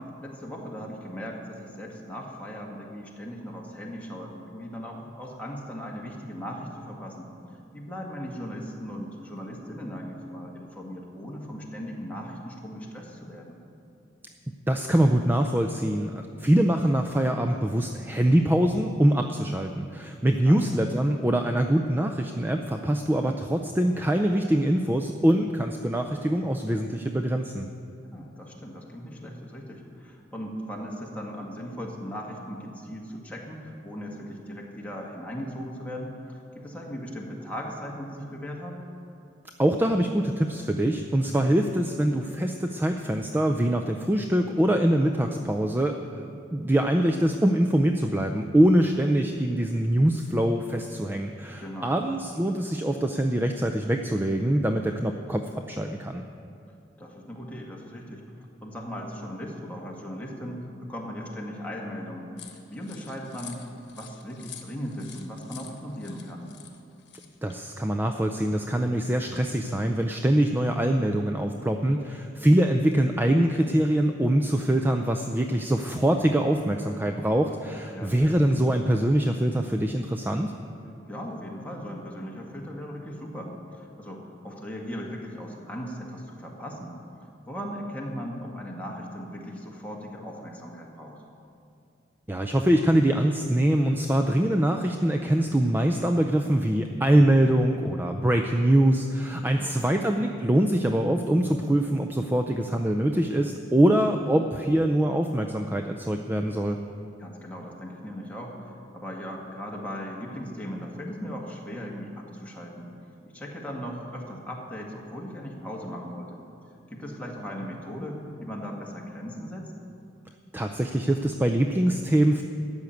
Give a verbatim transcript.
Letzte Woche, da habe ich gemerkt, dass ich selbst nach Feierabend irgendwie ständig noch aufs Handy schaue, irgendwie dann auch aus Angst, dann eine wichtige Nachricht zu verpassen. Wie bleiben eigentlich Journalisten und Journalistinnen eigentlich mal informiert, ohne vom ständigen Nachrichtenstrom gestresst zu werden? Das kann man gut nachvollziehen. Viele machen nach Feierabend bewusst Handypausen, um abzuschalten. Mit Newslettern oder einer guten Nachrichten-App verpasst du aber trotzdem keine wichtigen Infos und kannst Benachrichtigungen aufs Wesentliche begrenzen. Ja, das stimmt, das klingt nicht schlecht, das ist richtig. Und wann ist es dann am sinnvollsten, Nachrichten gezielt zu checken, ohne jetzt wirklich direkt wieder hineingezogen zu werden? Gibt es da irgendwie bestimmte Tageszeiten, die sich bewährt haben? Auch da habe ich gute Tipps für dich. Und zwar hilft es, wenn du feste Zeitfenster wie nach dem Frühstück oder in der Mittagspause äh, dir einrichtest, um informiert zu bleiben, ohne ständig in diesem Newsflow festzuhängen. Genau. Abends lohnt es sich oft, das Handy rechtzeitig wegzulegen, damit der Knopf Kopf abschalten kann. Das ist eine gute Idee, das ist richtig. Und sag mal, als Journalist oder auch als Journalistin bekommt man ja ständig Eilmeldungen. Wie unterscheidet man, was wirklich dringend ist und was man auch ignorieren kann? Das kann man nachvollziehen. Das kann nämlich sehr stressig sein, wenn ständig neue Eilmeldungen aufploppen. Viele entwickeln eigene Kriterien, um zu filtern, was wirklich sofortige Aufmerksamkeit braucht. Wäre denn so ein persönlicher Filter für dich interessant? Ja, auf jeden Fall. So ein persönlicher Filter wäre wirklich super. Also oft reagiere ich wirklich aus Angst, etwas zu verpassen. Woran erkennt man, ob eine Nachricht denn wirklich sofortige Aufmerksamkeit braucht? Ja, ich hoffe, ich kann dir die Angst nehmen. Und zwar dringende Nachrichten erkennst du meist an Begriffen wie Eilmeldung oder Breaking News. Ein zweiter Blick lohnt sich aber oft, um zu prüfen, ob sofortiges Handeln nötig ist oder ob hier nur Aufmerksamkeit erzeugt werden soll. Ganz genau, das denke ich nämlich auch. Aber ja, gerade bei Lieblingsthemen, da fällt es mir auch schwer, irgendwie abzuschalten. Ich checke dann noch öfters Updates, obwohl ich eigentlich Pause machen wollte. Gibt es vielleicht auch eine Methode, wie man da besser Grenzen setzt? Tatsächlich hilft es bei Lieblingsthemen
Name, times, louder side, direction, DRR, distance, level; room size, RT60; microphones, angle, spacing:
voice 1, 0.0-7.3 7.7-13.6 18.0-18.1 20.4-20.6 28.0-38.9 51.6-52.1 57.0-58.2 58.6-62.3 62.7-63.6 63.9-66.5 77.9-78.3 81.1-87.0 87.4-91.2 99.5-100.1 107.2-112.9 113.2-116.4 116.9-119.7, equal, 10° left, -2 dB, 1.8 m, -38 dB
voice 2, 14.7-27.7 39.6-56.2 67.4-80.5 92.3-106.8 120.5-122.4, right 1 dB, 10° right, 5 dB, 0.4 m, -24 dB
sound 1, 62.4-67.6, left 9 dB, 65° left, 1.2 m, -47 dB
13.0 x 7.2 x 9.2 m, 2.6 s
head